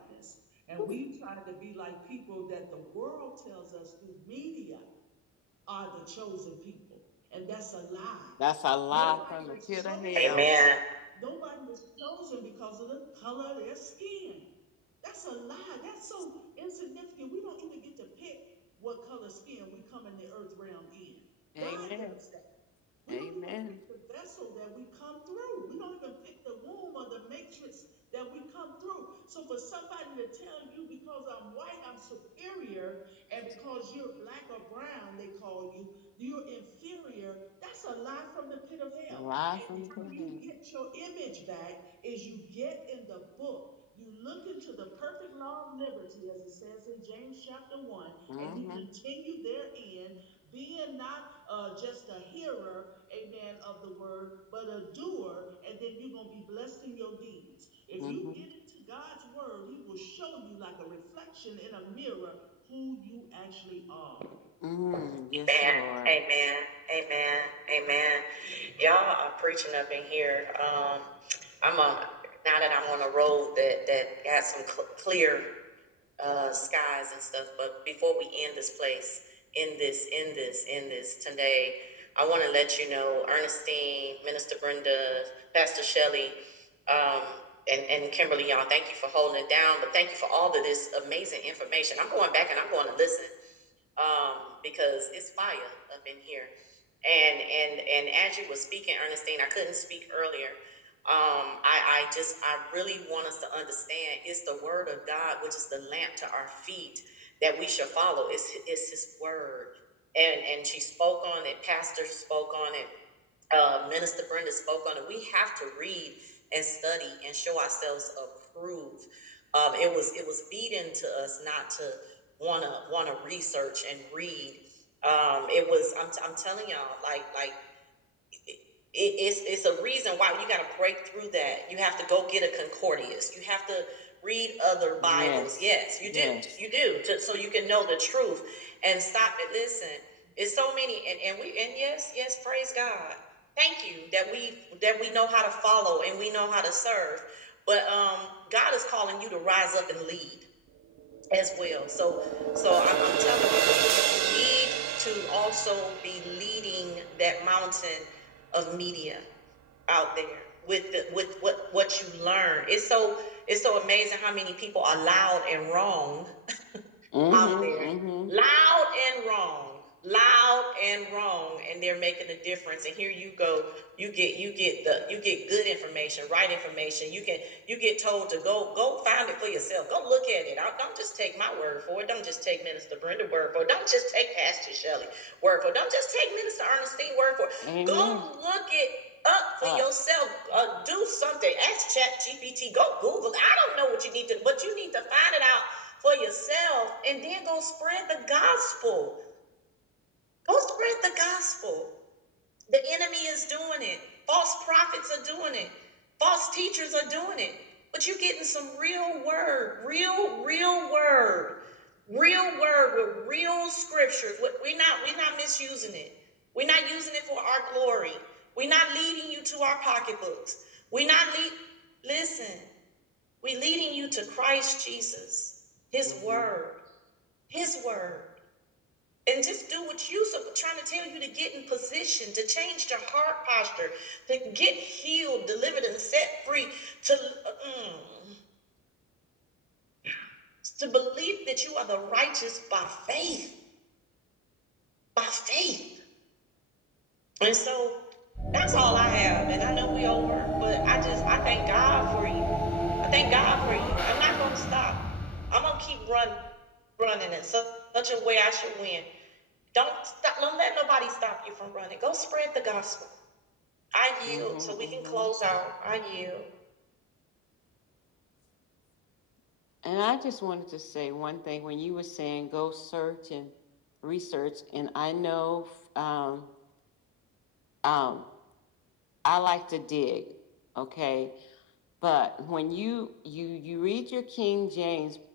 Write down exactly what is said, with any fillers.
this. And we try to be like people that the world tells us through media are the chosen people. And that's a lie. That's a lie from the pit of hell. Amen. Nobody was chosen because of the color of their skin. That's a lie. That's so insignificant. We don't even get to pick what color skin we come in the earth realm in. Amen. We don't Amen. Even pick the vessel that we come through. We don't even pick the womb or the matrix that we come through. So for somebody to tell you because I'm white, I'm superior, and because you're black or brown, they call you, you're inferior, that's a lie from the pit of hell. Lie from the pit of hell. You get your image back is you get in the book. You look into the perfect law of liberty, as it says in James chapter one, mm-hmm. and you continue therein, being not uh, just a hearer, amen, of the word, but a doer, and then you're going to be blessed in your deeds. If mm-hmm. you get into God's word, he will show you like a reflection in a mirror who you actually are. Mm, yes, amen, amen, amen, amen. Y'all are preaching up in here. Um, I'm on, now that I'm on a road that, that got some cl- clear uh, skies and stuff, but before we end this place, in this, in this, in this today, I want to let you know, Ernestine, Minister Brenda, Pastor Shelley, um, and, and Kimberly, y'all, thank you for holding it down, but thank you for all of this amazing information. I'm going back and I'm going to listen um, because it's fire up in here. And and and as you were speaking, Ernestine, I couldn't speak earlier. Um, I, I just, I really want us to understand it's the word of God, which is the lamp to our feet, that we should follow. It's, it's his word. And, and she spoke on it. Pastor spoke on it. Uh, Minister Brenda spoke on it. We have to read and study and show ourselves approved. Um, it was it was beaten to us not to want to want to research and read. Um, it was I'm I'm telling y'all like like it, it, it's it's a reason why you got to break through that. You have to go get a Concordius. You have to read other Bibles. Yes, yes you do. Yes. You do to, so you can know the truth and stop it. Listen, it's so many and, and we and yes yes praise God. Thank you that we that we know how to follow and we know how to serve. But um, God is calling you to rise up and lead as well. So so I'm, I'm telling you, you need to also be leading that mountain of media out there with the, with what what you learn. It's so it's so amazing how many people are loud and wrong mm-hmm, out there, mm-hmm. loud and wrong. Loud and wrong, and they're making a difference. And here you go, you get you get the you get good information, right information. You can you get told to go go find it for yourself. Go look at it. I, don't just take my word for it. Don't just take Minister Brenda word for it. Don't just take Pastor Shelley word for it. Don't just take Minister Ernestine word for it. Mm-hmm. Go look it up for uh, yourself. Uh, do something. Ask Chat G P T. Go Google. I don't know what you need to, but you need to find it out for yourself, and then go spread the gospel. Go spread the gospel. The enemy is doing it. False prophets are doing it. False teachers are doing it. But you're getting some real word, real, real word, real word with real scriptures. We're not, we're not misusing it. We're not using it for our glory. We're not leading you to our pocketbooks. We're not lead. Listen, we're leading you to Christ Jesus, his mm-hmm. word, his word. And just do what you're trying to tell you to get in position, to change your heart posture, to get healed, delivered, and set free, to, mm, to believe that you are the righteous by faith. By faith. And so that's all I have. And I know we over, but I just, I thank God for you. I thank God for you. I'm not going to stop. I'm going to keep running. running in such a way I should win. Don't stop. Don't let nobody stop you from running. Go spread the gospel. I yield mm-hmm. so we can close out. I yield. And I just wanted to say one thing. When you were saying go search and research, and I know um, um, I like to dig, okay? But when you you you read your King James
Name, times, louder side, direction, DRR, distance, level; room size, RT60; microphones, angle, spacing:
voice 1, 0.0-4.8 5.7-7.0 7.3-8.3 8.9-10.7 11.2-14.4 15.0-18.4 18.8-21.2 21.6-22.4 23.1-27.8 28.1-35.9 36.2-43.6 43.9-62.3 62.7-64.3, right 5 dB, 75° right, 7 dB, 5.4 m, -43 dB
voice 2, 8.4-10.5 21.6-22.1 23.1-23.2 23.5-23.7 39.2-40.1 48.3-48.8 58.0-58.1 64.6-66.1 135.1-135.5 136.1-136.4 167.1-168.3 187.6-188.2 189.6-189.8 226.1-226.5 264.3-265.3 269.8-273.5 274.0-276.5 277.8-278.2 279.2-280.2 280.7-281.3 282.0-285.2, left 12 dB, 80° left, 12 dB, 1.1 m, -31 dB
voice 3, 10.2-10.8 64.9-65.1 65.5-71.4 71.6-72.1 72.4-75.4 76.2-79.1 79.5-87.4 87.7-93.3 94.0-94.4 94.7-96.5 97.0-100.5 101.0-106.9 107.2-109.6 110.1-112.9 113.5-116.1 116.5-118.3 118.6-122.0 122.4-124.5 125.0-127.5 128.9-140.0 140.4-143.2 143.6-144.5 144.8-150.4 151.3-152.3 152.6-154.7 155.0-158.2 158.5-159.2 159.9-166.6 167.3-167.9 168.3-173.6 174.0-188.9 189.2-199.1 200.5-201.8 202.7-204.0 204.3-205.7 206.2-207.5 208.0-211.5 212.1-216.1 216.6-218.2 218.6-220.5 220.9-221.5 222.0-222.6 223.4-225.5 225.9-226.7 227.5-228.2 229.3-238.4 240.0-240.3 240.8-243.5 245.2-245.8 247.4-247.9 248.5-252.5 253.1-255.0 255.5-256.4 257.0-257.6 257.9-259.0 259.7-259.9 260.2-263.0 263.9-266.4, right 3 dB, 25° right, 9 dB, 3.8 m, -28 dB
sound 1, 151.1-157.5, right 11 dB, 60° right, 0.8 m, -28 dB
sound 2, 248.3-256.5, equal, 5° left, 4.7 m, -30 dB
27.0 x 18.0 x 7.6 m, 1.0 s
cardioid pair, 90°, 30 cm